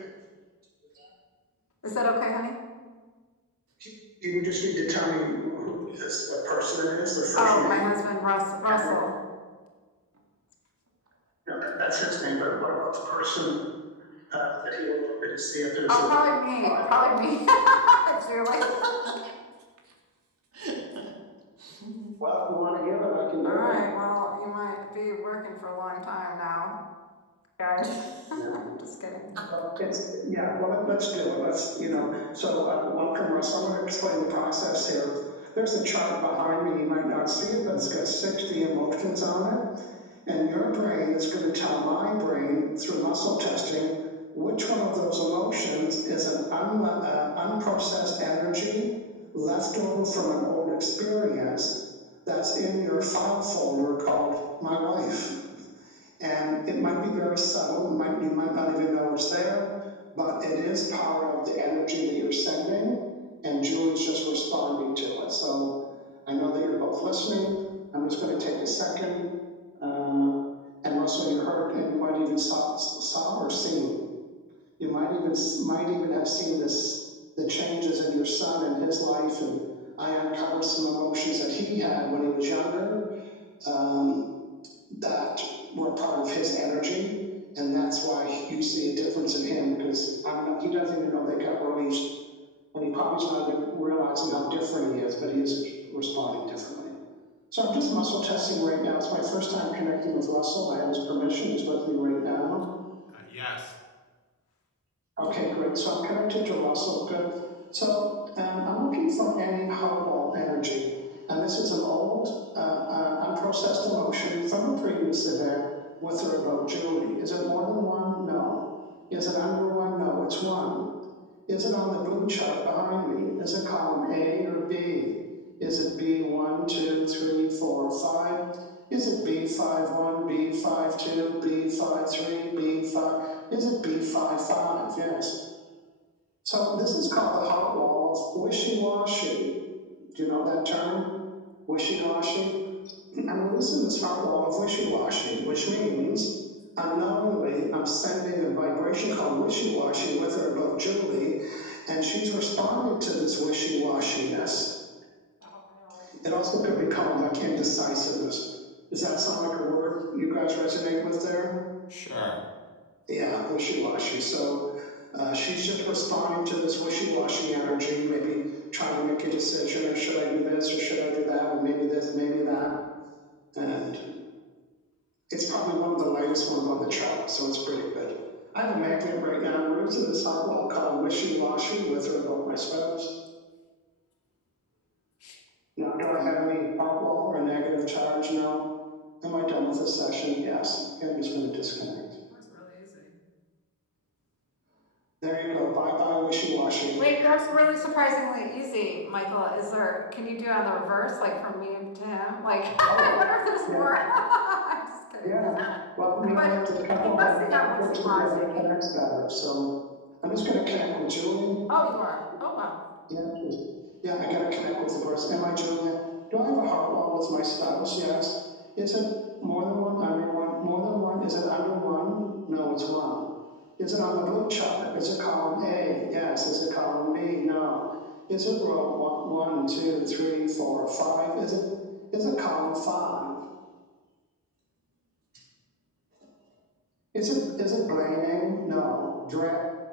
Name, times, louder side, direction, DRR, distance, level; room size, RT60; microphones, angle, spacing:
voice 1, 1.8-2.5 7.4-9.1 15.9-18.6 23.4-26.8 27.6-27.9 28.5-29.4 103.1-103.7 155.4-156.1 161.9-162.4 185.2-185.4 186.1-186.2 192.3-193.0 197.0-204.8 205.1-205.3 205.6-205.8 206.4-206.6 207.2-208.6 211.7-212.8, left 2 dB, 85° left, 1 dB, 2.3 m, -26 dB
voice 2, 4.2-7.8 8.8-8.9 11.5-13.6 14.3-16.1 16.6-17.1 22.2-23.8 28.3-28.6 29.5-29.9 30.2-39.9 40.3-43.9 44.3-48.9 49.3-51.8 52.3-63.0 63.4-65.7 66.3-67.6 67.9-69.2 69.8-70.4 70.8-74.0 74.8-77.0 77.4-79.6 80.0-83.3 83.6-84.3 84.9-87.1 87.5-92.1 92.7-96.9 97.5-102.6 105.2-107.4 107.7-115.6 116.0-118.6 119.1-120.9 121.5-125.1 125.6-128.4 128.9-135.3 136.5-139.5 140.1-141.1 141.7-142.5 143.1-146.3 146.8-154.7 156.0-158.4 158.9-161.5 163.1-172.7 173.5-174.0 175.3-178.1 178.5-183.1 185.8-188.7 189.2-192.0 195.2-197.0 202.9-203.1 203.7-203.8 205.2-205.5 206.0-209.7 210.2-211.6 213.1-213.5 214.0-215.9 216.3-218.3 218.8-219.1 219.4-222.2 222.5-223.2 223.8-227.8 228.3-231.7 232.1-233.4 237.1-239.6, left 1 dB, 45° right, -5 dB, 5.2 m, -27 dB
voice 3, 18.5-19.3 20.5-21.1 21.6-22.1 27.8-28.1 29.3-29.5 31.9-32.0, right 2 dB, 75° right, -1 dB, 3.1 m, -33 dB
15.5 x 8.2 x 6.3 m, 1.4 s
head